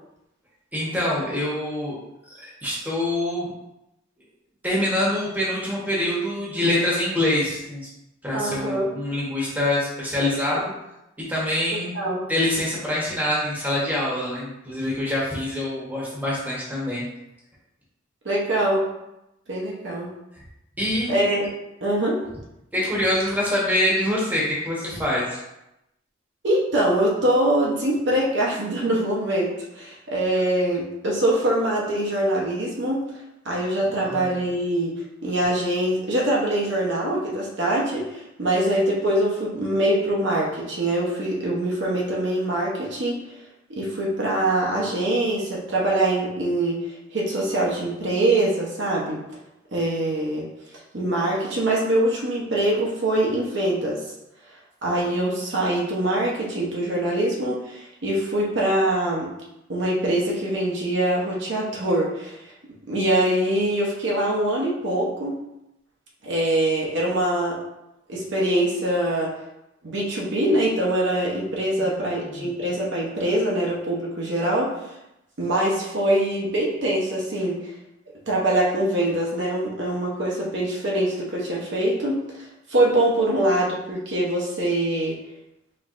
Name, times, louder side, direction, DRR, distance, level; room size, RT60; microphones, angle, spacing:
voice 1, 0.7-2.0 2.6-3.5 4.6-7.9 8.2-10.7 11.3-12.0 12.3-17.0 20.8-21.1 22.7-25.4 33.9-34.3 71.8-72.5, left 1 dB, 10° right, -6 dB, 1.0 m, -25 dB
voice 2, 8.3-8.9 11.7-12.2 18.2-18.9 19.5-20.1 21.1-21.5 21.8-22.2 26.4-33.0 33.4-43.2 43.7-46.8 47.1-49.2 49.7-50.5 50.9-54.0 54.8-59.3 59.7-62.4 62.9-65.4 66.2-67.6 68.1-69.3 69.8-74.9 75.4-77.6 78.3-82.4 82.7-85.2, right 1 dB, 60° right, -4 dB, 0.8 m, -23 dB
4.4 x 3.3 x 2.5 m, 0.89 s
head